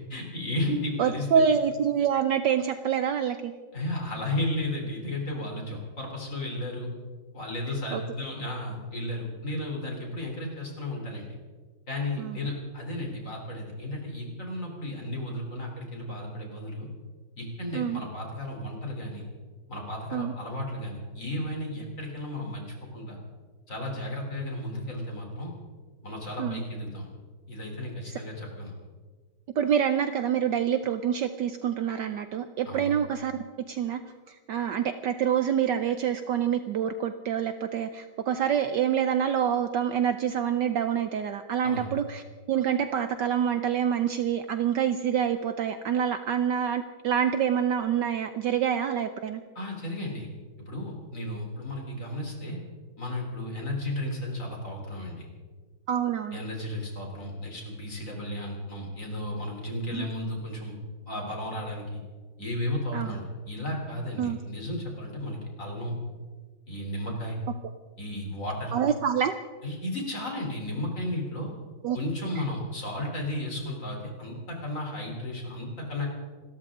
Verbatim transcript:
ఏంటి వచ్చే పరిస్థితి? వచ్చింది అన్నట్టు ఏం చెప్పలేదా వాళ్ళకి? అహా! అలా ఏం లేదండి. ఎందుకంటే వాళ్ళు జాబ్ పర్పస్‌లో వెళ్లారు. వాళ్ళేదో ఓకే. సాధిద్దాం ఆ! ఎళ్లారు. నేను దానికెప్పుడు ఎంకరేజ్ చేస్తూనే ఉంటానండి. కానీ హ్మ్. నేను అదేనండి బాధపడేది. ఏంటంటే ఇక్కడున్నప్పుడు అన్నీ వదులుకొని అక్కడికెళ్లి బాధపడే బదులు, ఇక్కడనే హ్మ్. మన పాతకాలం వంటలు గాని, మన పాతకాలం హ్మ్. అలవాట్లు గాని, ఏవైనా ఎక్కడికెళ్ళినా మనం మర్చిపోకుండా చాలా జాగ్రత్తగా గాని ముందుకెళ్తే మాత్రం మనం చాలా హ్మ్. పైకి ఎదుగుతాం. ఇదైతే నేను స ఖచ్చితంగా చెప్పగలను. ఇప్పుడు మీరన్నారు కదా! మీరు డైలీ ప్రోటీన్ షేక్ తీసుకుంటున్నారన్నట్టు. ఎప్పుడైనా అవునండి. ఒకసారి అనిపిచ్చిందా? ఆహ్, అంటే ప్రతిరోజు మీరవే చేసుకొని మీకు బోర్ కొట్టో, లేకపోతే ఒక్కోసారి ఏం లేదన్నా లో అవుతాం. ఎనర్జీస్ అవన్నీ డౌన్ అయితాయి గదా! అవునండి. అలాంటప్పుడు దీనికంటే పాతకాలం వంటలే మంచివి. అవి ఇంకా ఈజీగా అయిపోతాయి. అన్నలా అన్న లాంటివేమన్నా ఉన్నాయా? జరిగాయా అలా ఎప్పుడైనా? ఆ! జరిగాయండి. ఇప్పుడు నేను ఇప్పుడు మనకి గమనిస్తే, మనం ఇప్పుడు ఎనర్జీ డ్రింక్స్ అని చాలా తాగుతున్నామండి. అవునవును. ఎనర్జీ డ్రింక్స్ తాగుతున్నాం. నెక్స్ట్ బీసీడబ్ల్యూ అంటున్నాం. ఏదో మనకు జిమ్‌కెళ్ళే ముందు కొంచెం ఆహ్, బలం రాడానికి ఏవేవో అవును. తాగుతున్నామండి. ఇలా కాదండి. హ్మ్. నిజం చెప్పాలంటే మనకి అల్లం, ఈ నిమ్మకాయ, ఓకే. ఈ వాటర్ అవే చాలా? ఇది చాలండి. నిమ్మకాయ నీటిలో కొంచెం మనం సాల్ట్ అది యేసుకొని తాగితే అంతకన్నా హైడ్రేషన్ అంతకన్నా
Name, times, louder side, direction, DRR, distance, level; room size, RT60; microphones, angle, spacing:
voice 1, 0.1-1.4 3.7-6.9 7.3-11.3 11.9-16.9 17.4-19.3 19.7-22.6 22.9-23.2 23.7-25.5 26.0-27.1 27.5-28.7 32.7-32.9 41.6-41.9 49.6-50.3 50.6-52.6 53.0-55.3 56.3-60.8 61.1-62.0 62.4-66.0 66.7-67.4 68.0-68.7 69.6-71.5 71.9-76.1, left 1 dB, 35° left, 0 dB, 4.0 m, -34 dB
voice 2, 1.0-3.5 7.9-8.0 12.2-12.4 17.7-18.0 20.1-20.3 26.4-26.6 29.6-33.3 33.7-34.0 34.3-42.2 42.5-49.4 55.9-56.4 59.9-60.0 62.9-63.2 64.2-64.4 68.7-69.3 71.8-72.0, right 8 dB, 70° right, 9 dB, 1.2 m, -26 dB
29.0 x 13.0 x 3.8 m, 1.5 s
omnidirectional pair, 2.3 m